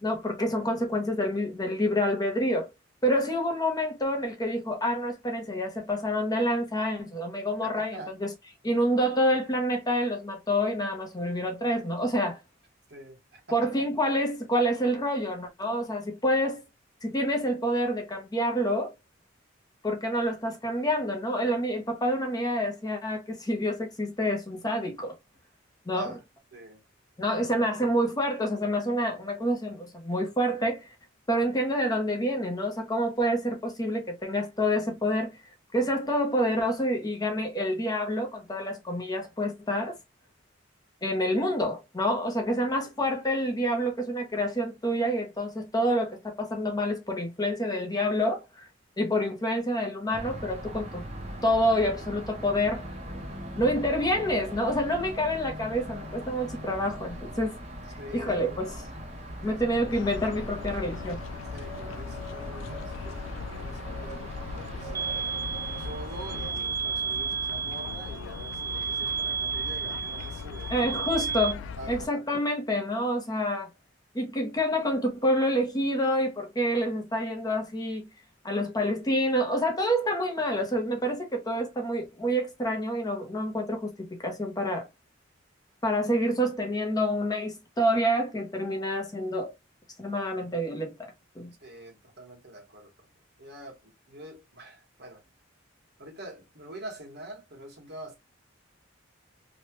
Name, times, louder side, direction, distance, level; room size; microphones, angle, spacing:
voice 1, 0.0-2.7 3.0-8.3 8.6-12.4 13.5-16.6 17.0-18.9 19.8-25.1 25.9-26.2 27.2-30.9 31.3-35.4 35.7-39.9 41.0-48.7 49.0-51.0 51.4-52.8 53.5-57.6 58.1-58.8 59.4-61.2 70.7-73.7 74.1-78.1 78.4-84.9 85.8-89.5 90.0-91.1 91.4-91.5, equal, 20° left, 0.7 m, -28 dB
voice 2, 7.8-8.1 12.9-13.4 25.9-26.2 26.5-26.8 58.0-58.4 59.4-59.6 61.5-65.4 65.8-70.9 71.8-72.1 91.6-93.1 93.4-95.2 96.0-98.2, right 1 dB, 55° right, 1.3 m, -45 dB
sound 1, 50.1-66.5, equal, 35° right, 0.9 m, -40 dB
sound 2, 59.9-72.1, left 5 dB, 80° left, 0.4 m, -40 dB
sound 3, 64.9-71.5, right 7 dB, 15° right, 0.4 m, -32 dB
3.1 x 2.3 x 2.8 m
head